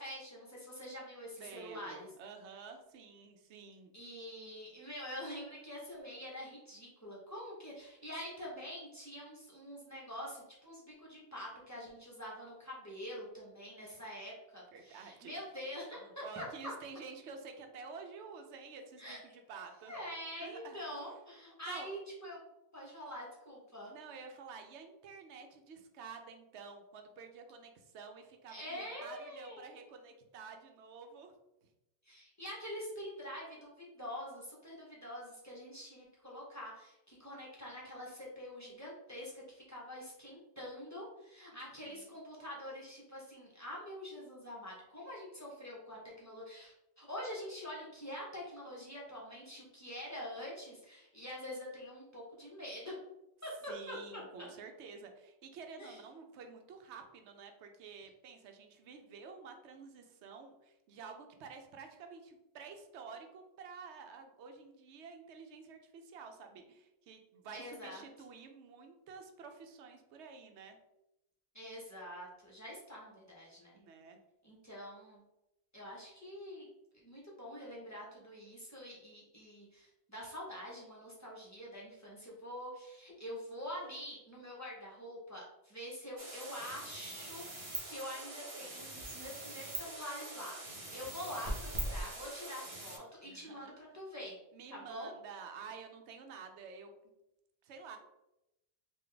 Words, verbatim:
Fashion, não sei se você já viu esses Lembro. celulares. Aham, sim, sim. E, e, meu, eu lembro que essa meia era ridícula. Como que. E aí também tinha uns, uns negócios, tipo uns bicos de papo que a gente usava no cabelo também nessa época. Verdade. Meu Deus! Ó, que isso tem gente que eu sei que até hoje usa, hein? Esses bicos de pato. É, então. Aí, tipo, eu. Pode falar, desculpa. Não, eu ia falar, e a internet de escada, então? Quando perdia a conexão e ficava aquele barulhão pra reconectar de novo. E aqueles pendrive duvidosos, super duvidosos, que a gente tinha que colocar, que conectar naquela C P U gigantesca que ficava esquentando. Aqueles computadores, tipo assim, ah, meu Jesus amado, como a gente sofreu com a tecnologia. Hoje a gente olha o que é a tecnologia atualmente, o que era antes, e às vezes eu tenho um pouco de medo. Sim, com certeza. E querendo ou não, foi muito rápido, né? Porque, pensa, a gente viveu uma transição de algo que parece praticamente pré-histórico para hoje em dia inteligência artificial, sabe? Que vai Exato. substituir muitas profissões por aí, né? Exato, já está, na verdade, né? Né? Então, eu acho que é muito bom relembrar tudo isso e, e, e dá saudade, uma nostalgia da infância. Eu vou, eu vou ali no meu guarda-roupa ver se eu, eu acho que eu ainda tenho os meus primeiros celulares lá. Eu vou lá procurar, vou tirar foto e te mando pra tu ver. Me tá bom? manda. Ai, eu não tenho nada. Eu, sei lá.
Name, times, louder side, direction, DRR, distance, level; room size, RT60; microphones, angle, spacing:
voice 1, 0.0-2.1 3.9-16.4 19.0-22.4 22.7-23.9 28.5-29.7 32.0-52.9 53.4-54.5 55.8-56.0 67.5-68.0 71.5-73.8 74.4-75.2 75.7-76.7 76.9-94.3 94.7-95.1, equal, 15° left, -5 dB, 0.9 m, -46 dB
voice 2, 1.3-3.9 13.8-14.0 14.7-15.3 16.0-20.0 20.4-20.8 21.7-21.9 23.9-31.3 41.5-42.1 53.7-70.8 73.7-74.2 93.2-93.7 94.5-96.9 97.6-98.0, right 5 dB, 85° right, 5 dB, 0.9 m, -50 dB
sound 1, 86.2-93.0, right 1 dB, 30° right, 0.9 m, -42 dB
3.8 x 2.5 x 3.3 m, 0.89 s
omnidirectional pair, 1.1 m